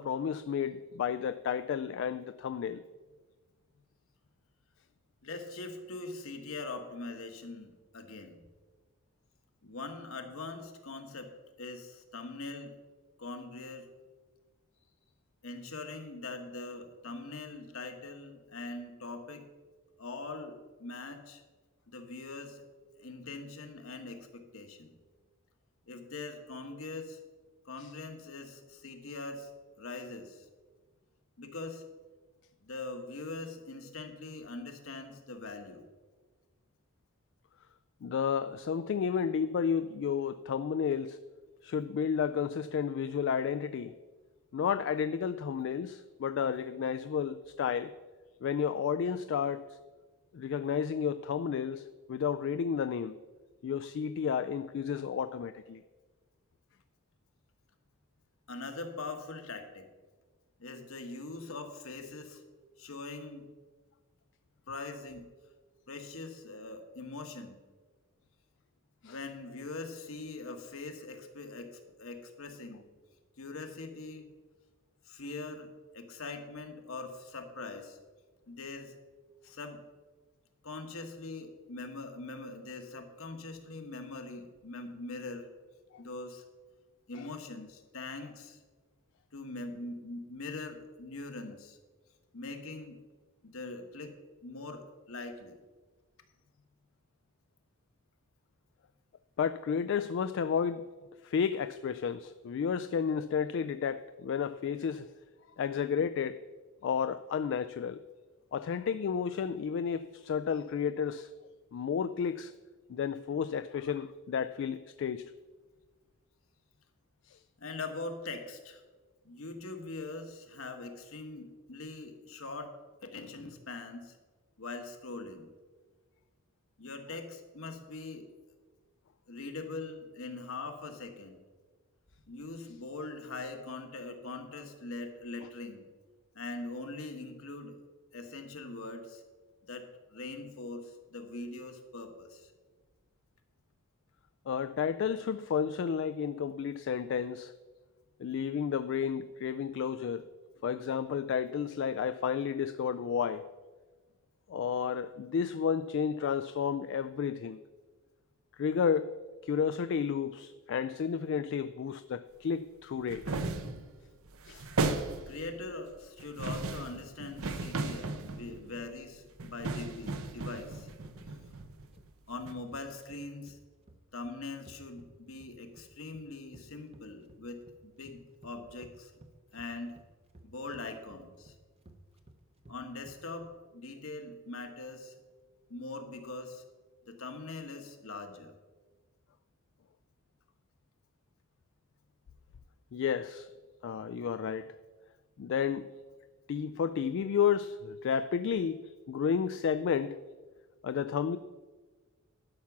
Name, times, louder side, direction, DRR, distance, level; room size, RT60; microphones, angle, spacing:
voice 1, 0.0-2.8 27.8-27.9 38.0-41.2 41.6-43.9 44.5-47.9 48.4-49.8 50.3-53.1 53.6-55.8 69.0-69.2 85.9-86.0 87.1-87.2 99.4-100.8 101.2-105.1 105.6-106.4 106.8-108.0 108.5-111.3 111.7-112.5 112.9-115.3 117.3-117.4 144.5-147.5 148.2-150.3 150.6-153.4 154.5-157.6 158.6-159.1 159.4-163.3 164.5-164.7 192.9-193.5 193.8-194.7 195.4-195.9 196.5-200.2 200.8-201.4, left 7 dB, 60° left, 12 dB, 0.3 m, -32 dB
voice 2, 5.2-8.5 9.6-11.3 11.6-12.7 13.2-13.9 15.4-19.4 20.0-21.4 21.9-22.6 23.0-24.9 25.9-27.2 27.6-29.5 29.8-30.5 31.4-31.8 32.6-35.8 58.5-59.9 60.6-62.4 62.8-63.5 64.7-65.3 65.9-67.6 69.0-72.9 73.4-74.3 75.0-78.0 78.5-78.9 79.4-79.8 80.6-85.5 86.0-86.4 87.1-88.6 89.3-91.8 92.3-93.0 93.4-94.1 94.4-95.6 117.6-118.8 119.2-122.7 123.0-124.2 124.6-125.5 126.8-128.3 129.3-131.4 132.3-135.9 136.3-137.8 138.1-139.2 139.6-142.5 165.3-170.9 172.3-173.6 174.1-179.1 179.5-180.0 180.4-181.5 182.7-185.1 185.7-186.6 187.1-188.6, left 3 dB, 75° left, 6 dB, 1.2 m, -42 dB
sound 1, 163.1-163.9 164.3-165.5 166.2-168.9 169.4-172.1 172.5-172.6, right 3 dB, 80° right, 0.8 m, -35 dB
sound 2, 170.8-183.5, right 1 dB, 30° right, 0.8 m, -57 dB
11.5 x 5.9 x 5.9 m, 1.3 s
head